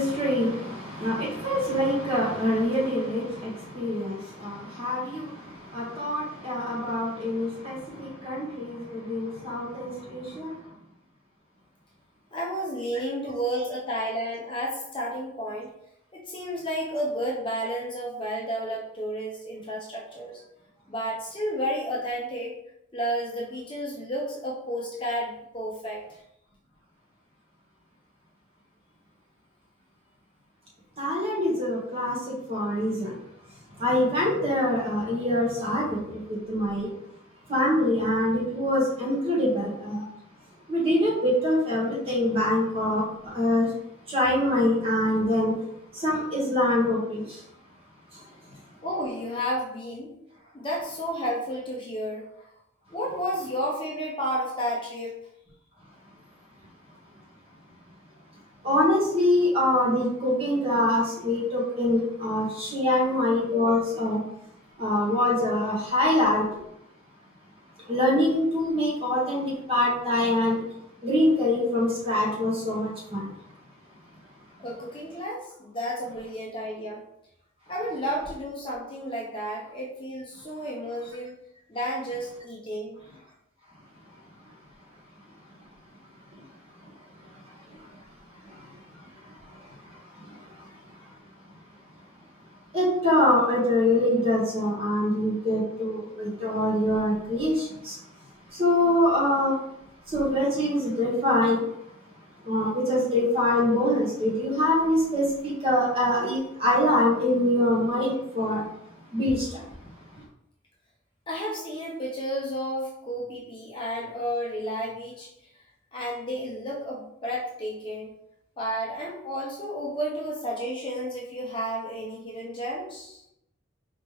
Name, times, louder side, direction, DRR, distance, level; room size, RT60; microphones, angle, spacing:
voice 1, 0.0-5.3 5.7-10.5 31.0-32.1 32.5-33.1 33.8-36.9 37.5-40.0 40.7-43.0 43.3-43.7 44.1-45.5 46.0-47.2 58.6-64.2 64.8-66.4 67.9-69.4 69.7-70.6 71.0-73.2 92.7-97.9 98.6-99.5 100.1-101.6 102.5-108.6 109.1-109.5, left 1 dB, 30° right, -5 dB, 1.4 m, -24 dB
voice 2, 12.3-15.7 16.1-20.4 20.9-22.5 22.9-26.2 48.8-50.1 50.5-52.2 52.9-55.2 74.6-77.0 77.7-81.3 81.7-83.0 111.3-115.3 115.9-118.1 118.6-123.2, equal, 25° left, -3 dB, 0.7 m, -32 dB
4.2 x 3.3 x 3.1 m, 0.80 s
head